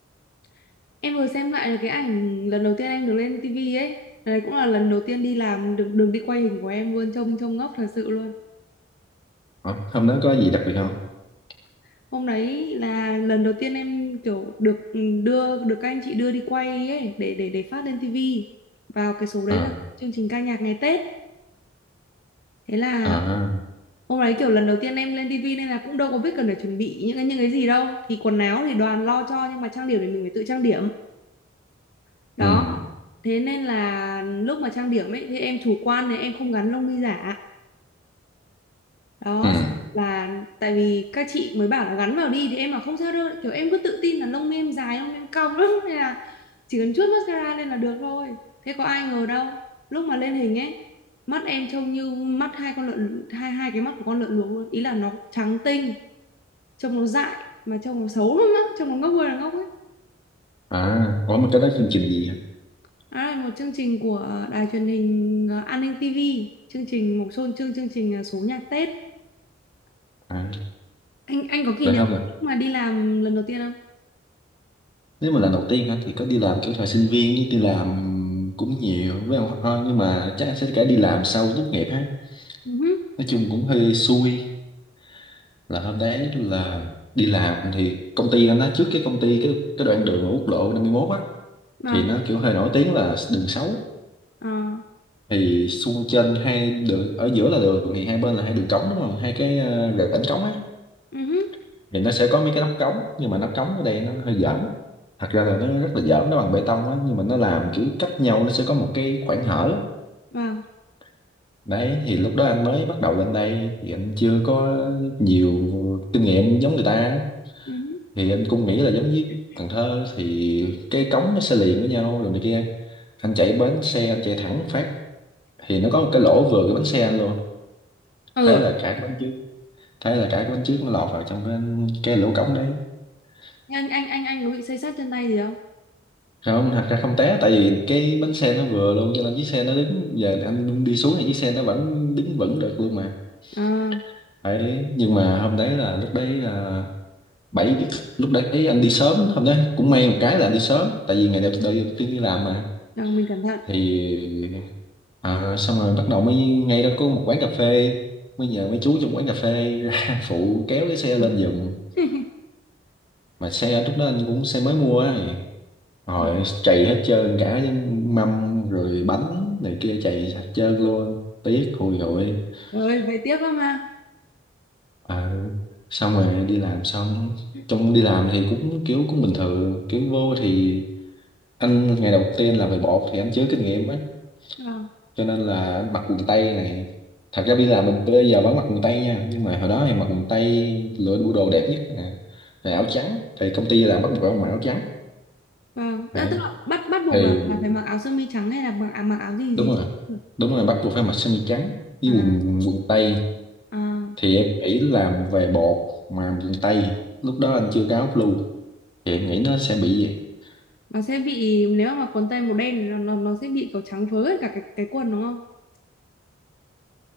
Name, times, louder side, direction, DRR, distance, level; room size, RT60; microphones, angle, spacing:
voice 1, 1.0-4.0 4.3-8.3 12.1-18.4 18.9-19.7 20.0-21.0 22.7-23.2 24.1-31.0 32.4-32.8 33.2-37.4 39.2-39.5 39.9-46.4 46.7-48.4 48.7-49.6 49.9-50.8 51.3-56.0 56.8-57.4 57.7-59.7 63.1-68.9 71.3-72.1 72.4-73.8 82.7-83.0 91.8-92.1 94.4-94.8 101.1-101.5 110.3-110.6 117.7-118.0 128.4-128.6 133.7-135.6 143.6-144.0 153.0-153.6 161.2-161.3 162.0-162.3 166.2-166.4 172.7-173.8 177.5-177.7 184.6-184.9 195.8-199.7 200.1-200.2 202.1-202.3 203.7-204.2 210.9-215.4, left 2 dB, 55° left, 8 dB, 1.0 m, -24 dB
voice 2, 9.6-11.0 19.5-19.8 23.0-23.6 32.4-32.8 39.4-39.7 60.7-62.4 70.3-70.6 71.8-72.2 75.2-82.1 82.4-82.5 83.2-84.5 85.1-85.3 85.7-91.3 91.9-93.8 95.3-100.6 101.9-104.7 105.2-109.8 111.7-117.3 117.6-117.8 118.1-122.7 123.2-124.9 125.6-127.4 128.5-129.3 130.0-132.8 133.4-133.5 136.4-143.1 143.4-143.6 144.4-146.9 147.5-152.7 153.7-154.7 155.2-158.0 158.4-161.8 163.4-165.5 166.1-171.2 171.4-172.7 175.1-175.5 175.9-177.3 177.7-180.9 181.6-184.0 184.4-184.5 185.2-186.9 187.3-192.2 192.6-194.8 196.1-196.4 197.1-197.7 199.6-199.9 200.4-201.7 202.0-203.2 204.2-207.0 207.2-208.4 209.0-210.2, left 1 dB, 25° left, 5 dB, 3.2 m, -21 dB
20.0 x 16.5 x 8.9 m, 0.97 s
head